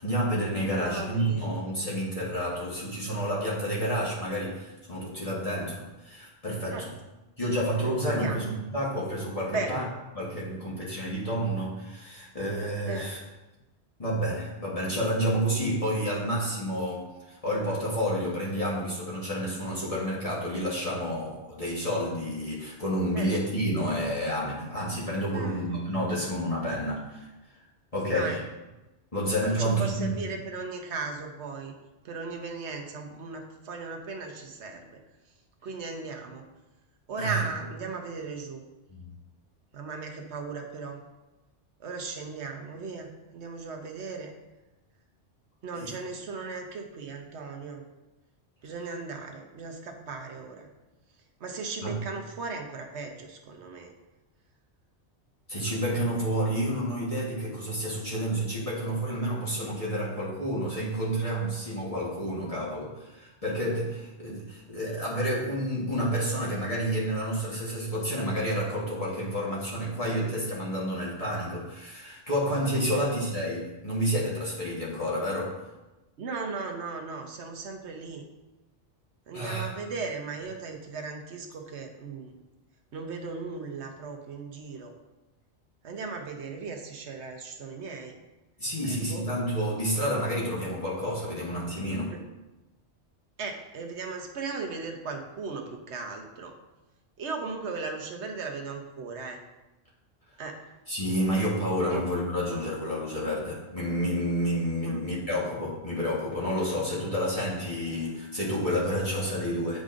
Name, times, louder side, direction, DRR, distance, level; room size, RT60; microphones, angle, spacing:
voice 1, 0.0-6.9 7.4-9.8 10.1-13.2 14.0-27.3 27.9-28.4 29.1-30.1 37.2-37.4 38.9-39.2 45.7-45.9 51.8-52.0 55.5-75.6 79.3-79.7 88.6-92.1 100.9-109.8, equal, 30° left, -6 dB, 1.4 m, -29 dB
voice 2, 0.7-1.6 3.8-3.9 6.7-6.8 8.1-8.4 9.5-9.8 12.9-13.0 23.1-23.3 25.3-25.7 28.1-28.4 29.5-31.7 32.0-35.0 35.6-36.4 37.1-38.6 39.7-41.0 41.8-43.1 43.3-44.3 45.6-47.8 48.6-50.7 51.4-53.9 72.9-73.0 76.2-78.3 79.3-82.3 82.9-84.9 85.8-88.2 88.8-89.3 91.5-91.7 92.1-92.2 93.4-96.6 97.2-99.4 100.4-100.6 101.9-102.0 104.8-105.1, right 4 dB, 75° right, 4 dB, 1.1 m, -37 dB
8.5 x 5.1 x 2.5 m, 1.1 s
omnidirectional pair, 1.2 m